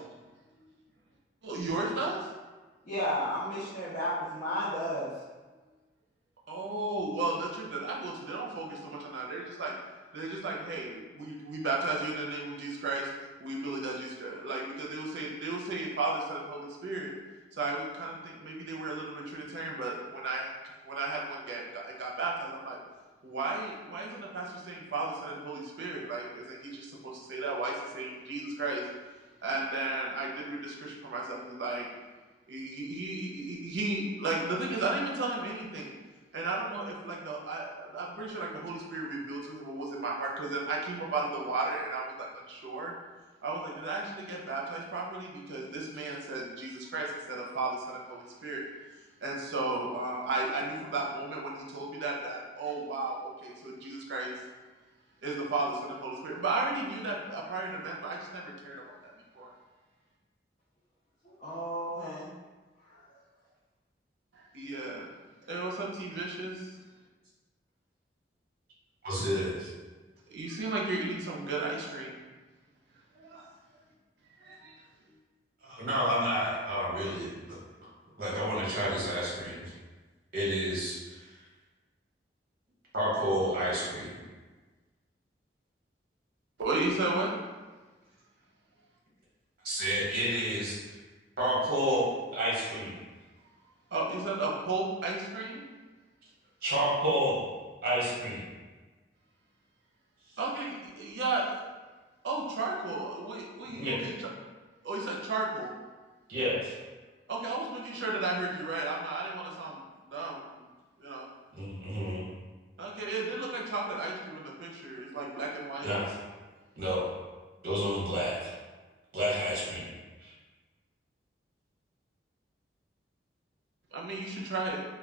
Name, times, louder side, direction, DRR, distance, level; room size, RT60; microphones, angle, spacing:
voice 1, 1.4-2.3 6.5-9.7 10.1-13.1 13.4-17.2 17.5-20.5 20.8-22.8 23.2-28.8 29.4-31.9 32.5-35.9 36.3-42.9 43.4-48.6 49.2-54.3 55.2-59.5 64.4-65.1 65.5-66.8 70.3-72.2 73.1-73.5 74.4-74.8 75.0-75.2 86.6-87.4 93.9-95.7 100.4-101.6 102.2-104.3 104.8-105.7 107.3-110.6 111.0-111.3 112.8-115.9 123.9-124.8, right 2 dB, 85° right, -2 dB, 0.6 m, -34 dB
voice 2, 2.8-5.1 61.4-62.3 62.9-63.0, equal, 40° left, -9 dB, 0.5 m, -33 dB
voice 3, 69.0-69.7 75.6-77.6 78.2-79.7 80.3-81.3 82.9-84.2 89.6-90.8 91.4-93.0 96.6-97.5 97.8-98.4 103.7-104.0 106.3-106.7 111.5-112.2 115.8-116.1 116.8-117.1 117.6-118.6 119.1-119.9 120.2-120.3, equal, 55° right, -6 dB, 1.0 m, -30 dB
2.2 x 2.1 x 3.5 m, 1.3 s
head